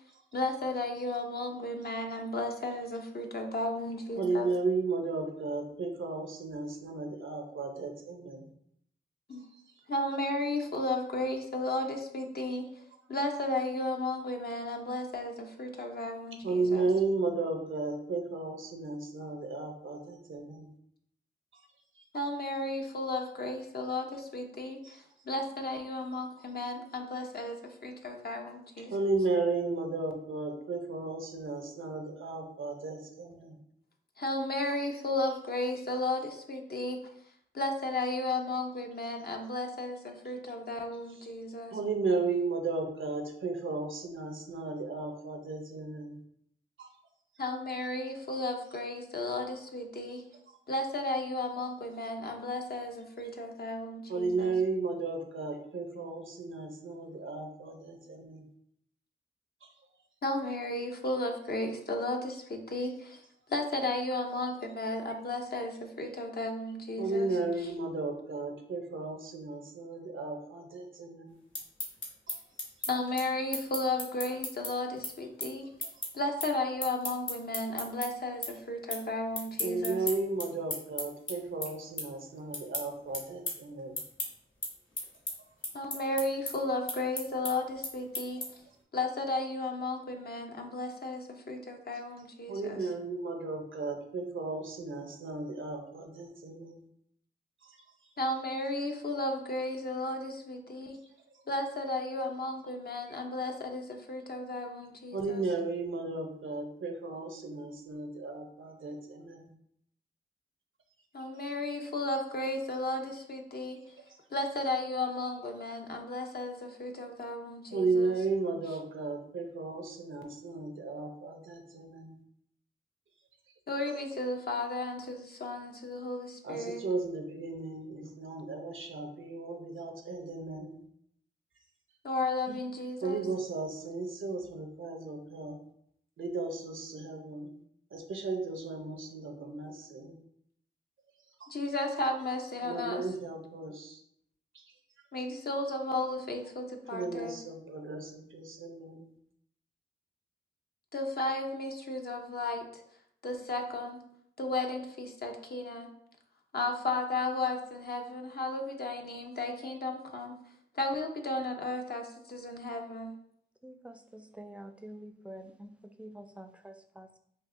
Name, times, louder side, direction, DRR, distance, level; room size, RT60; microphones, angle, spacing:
voice 1, 0.3-4.5 9.3-9.4 9.9-12.7 13.1-16.9 22.1-28.9 34.2-37.0 37.5-41.8 47.4-50.2 50.7-54.5 60.2-63.2 63.5-67.3 72.9-75.7 76.1-80.0 85.7-88.4 88.9-92.9 98.2-101.0 101.5-105.4 111.1-113.8 114.3-118.1 123.7-126.8 132.0-133.2 141.5-143.0 145.1-147.3 150.9-152.6 153.2-154.0 154.4-155.9 156.5-160.4 160.7-163.1, left 2 dB, 50° left, 3 dB, 0.7 m, -34 dB
voice 2, 4.2-8.5 16.4-20.7 24.8-25.0 28.9-33.6 41.7-46.2 46.8-46.9 54.1-58.5 59.6-59.7 67.0-71.3 72.3-72.4 79.6-84.0 92.5-96.8 97.6-97.8 105.1-109.5 117.7-122.1 126.4-130.8 132.5-132.6 133.0-135.6 136.2-137.6 137.9-140.2 141.4-141.5 142.6-144.0 146.9-149.0, right 3 dB, 75° right, 3 dB, 0.7 m, -34 dB
sound 1, 71.3-78.1 78.4-79.0 79.3-88.7, left 1 dB, 75° left, 1.1 m, -37 dB
voice 3, 163.6-167.2, right 1 dB, 5° right, 7 dB, 0.4 m, -48 dB
4.5 x 2.7 x 2.6 m, 0.69 s
cardioid pair, 40°, 20 cm